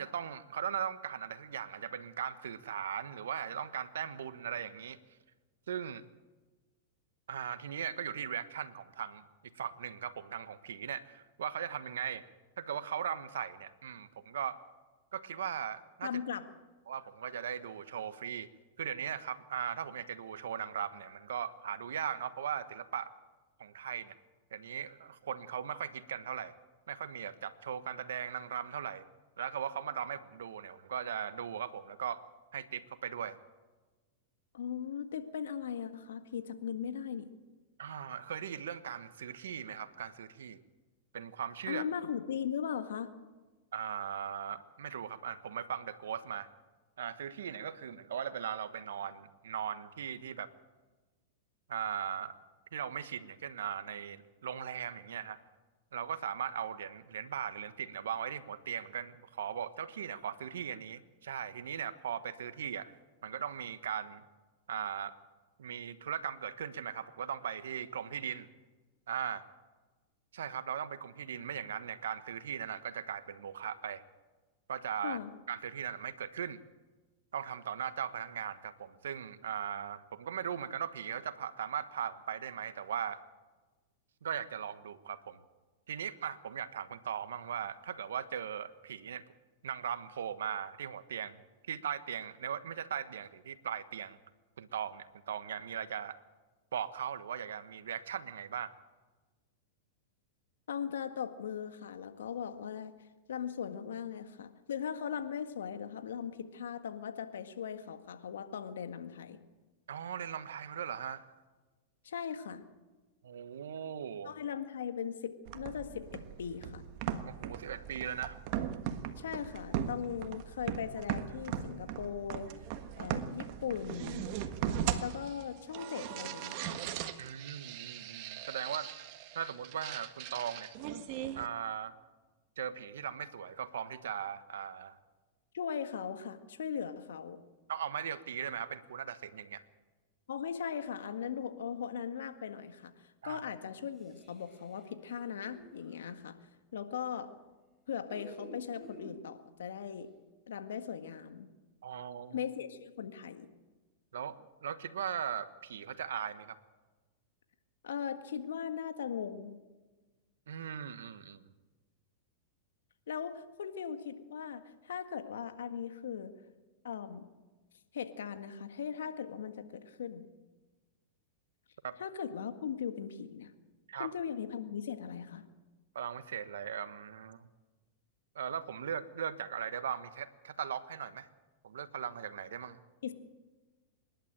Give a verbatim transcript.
จะต้องเขาต้องต้องการอะไรสักอย่างอาจจะเป็นการสื่อสารหรือว่าอาจจะต้องการแต้มบุญอะไรอย่างนี้ซึ่งอ่าทีนี้ก็อยู่ที่ reaction ของทางอีกฝั่งหนึ่งครับผมทางของผีเนี่ยว่าเขาจะทำยังไงถ้าเกิดว่าเขารำใส่เนี่ยอืมผมก็ก็คิดว่าน่าจะกลับเพราะว่าผมก็จะได้ดูโชว์ฟรีคือเดี๋ยวนี้ครับอ่าถ้าผมอยากจะดูโชว์นางรำเนี่ยมันก็หาดูยากเนาะเพราะว่าศิลปะของไทยเนี่ยเดี๋ยวนี้คนเขาไม่ค่อยคิดกันเท่าไหร่ไม่ค่อยมีแบบจัดโชว์การแสดงนางรำเท่าไหร่แล้วก็ว่าเขามารำให้ผมดูเนี่ยผมก็จะดูครับผมแล้วก็ให้ติปเขาไปด้วยอ๋อติปเป็นอะไรอะคะพี่จับเงินไม่ได้นี่อ่าเคยได้ยินเรื่องการซื้อที่ไหมครับการซื้อที่เป็นความอันเชื่อนั้นมาของจีนหรือเปล่าคะอ่าไม่รู้ครับอ่าผมไปฟัง The Ghost มาอ่าซื้อที่เนี่ยก็คือเหมือนกับว่าเวลาเราไปนอนนอนที่ที่แบบอ่าที่เราไม่ชินอย่างเช่นอ่าในโรงแรมอย่างเงี้ยฮะเราก็สามารถเอาเหรียญเหรียญบาทหรือเหรียญสิบเนี่ยวางไว้ที่หัวเตียงเหมือนกันขอบอกเจ้าที่เนี่ยขอซื้อที่อันนี้ใช่ทีนี้เนี่ยพอไปซื้อที่อ่ะมันก็ต้องมีการอ่ามีธุรกรรมเกิดขึ้นใช่ไหมครับผมก็ต้องไปที่กรมที่ดินอ่าใช่ครับเราต้องไปกรมที่ดินไม่อย่างนั้นเนี่ยการซื้อที่นั้นนะก็จะกลายเป็นโมฆะไปก็จะค่ะการซื้อที่นั้นนะไม่เกิดขึ้นต้องทำต่อหน้าเจ้าพนักงานครับผมซึ่งอ่าผมก็ไม่รู้เหมือนกันว่าผีเขาจะพาสามารถพาผมไปได้ไหมแต่ว่าก็อยากจะลองดูครับผมทีนี้อ่ะผมอยากถามคุณตองมั่งว่าถ้าเกิดว่าเจอผีเนี่ยนางรำโผล่มาที่หัวเตียงที่ใต้เตียงในว่าไม่ใช่ใต้เตียงสิที่ปลายเตียงคุณตองเนี่ยคุณตองอยากมีอะไรจะบอกเขาหรือว่าอยากจะมี reaction ยังไงบ้างต้องจะตบมือค่ะแล้วก็บอกว่าลำสวยมากๆเลยค่ะหรือถ้าเขาลำไม่สวยหรือครับลำผิดท่าต้องว่าจะไปช่วยเขาค่ะเพราะว่าต้องเรียนลำไทยอ๋อเรียนรำไทยมาด้วยเหรอฮะใช่ค่ะโอ้ต้องเรียนลำไทยเป็นสิบน่าจะสิบเอ็ดปีค่ะโอ้โหสิบเอ็ดปีแล้วนะใช่ค่ะต้องเคยไปแสดงที่สิงคโปร์เอ่อญี่ปุ่นแล้วก็ช่องเจ็ดอะไรอย่างเงี้ยค่ะอืมอืมอืมแสดงว่าถ้าสมมติว่าคุณตองเนี่ยไม่สิอ่าเจอผีที่รำไม่สวยก็พร้อมที่จะอ่าช่วยเขาค่ะช่วยเหลือเขาต้องเอาไม้เรียวตีได้ไหมครับเป็นครูนาฏศิลป์อย่างเงี้ยอ๋อไม่ใช่ค่ะอันนั้นโอ้โหนั้นมากไปหน่อยค่ะก็อาจจะช่วยเหลือเขาบอกเขาว่าผิดท่านะอย่างเงี้ยค่ะแล้วก็เผื่อไปเขาไปใช้กับคนอื่นต่อจะได้รำได้สวยงามอ๋อไม่เสียชื่อคนไทยแล้วแล้วคิดว่าผีเขาจะอายไหมครับเออคิดว่าน่าจะงงอืมอืมอืมแล้วคุณฟิลคิดว่าถ้าเกิดว่าอันนี้คือเอ่อเหตุการณ์นะคะถ้าถ้าเกิดว่ามันจะเกิดขึ้นครับถ้าเกิดว่าคุณฟิลเป็นผีเนี่ยคุณครับจะอยากมีพลังพิเศษอะไรคะพลังวิเศษอะไรเอ่มเออแล้วผมเลือกเลือกจากอะไรได้บ้างมีแคตแคตตาล็อกให้หน่อยไหมผมเลือกพลังมาจากไหนได้บ้างอิส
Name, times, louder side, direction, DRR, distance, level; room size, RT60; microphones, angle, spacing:
voice 1, 0.0-5.0 5.7-6.0 7.3-9.2 9.5-12.2 12.6-14.6 15.1-16.1 16.9-18.5 18.8-23.1 23.6-24.1 24.5-26.5 26.9-29.1 29.4-32.2 32.5-33.4 37.8-40.6 41.1-41.8 43.7-46.5 47.0-50.5 51.7-52.4 52.7-55.4 55.9-62.9 63.2-64.2 64.7-65.1 65.6-68.5 69.1-69.4 70.3-74.0 74.7-75.2 75.5-76.6 77.3-83.2 84.2-85.4 85.9-89.2 89.6-91.4 91.7-94.2 94.6-96.2 96.7-98.7 109.9-111.3 113.2-114.3 117.3-118.4 127.2-128.9 129.3-130.7 131.3-131.9 132.6-134.9 137.7-139.6 143.2-143.4 151.8-152.4 154.1-154.4 154.6-156.6 160.5-161.5 171.8-172.0 173.9-174.1 175.9-177.5 178.3-181.3 181.6-182.8, right 8 dB, 80° right, 13 dB, 1.2 m, -38 dB
voice 2, 16.0-16.4 34.5-37.3 41.7-43.1 75.0-75.3 100.7-102.9 103.3-109.4 112.0-112.6 114.2-116.8 119.2-122.5 123.0-124.2 125.0-126.7 135.5-137.4 140.3-146.4 146.7-147.3 147.9-150.1 150.5-151.5 152.3-153.5 157.8-159.6 163.1-166.3 166.8-167.3 167.9-170.3 172.0-173.5 174.0-175.4 183.0-183.1, left 8 dB, 80° left, 9 dB, 1.7 m, -39 dB
sound 1, 115.4-131.5, right 10 dB, 55° right, 1.5 m, -39 dB
sound 2, 144.0-146.1 148.1-149.3, left 1 dB, ahead, 5.5 m, -51 dB
26.0 x 11.5 x 8.9 m, 1.2 s
hypercardioid pair, 110°, 0 cm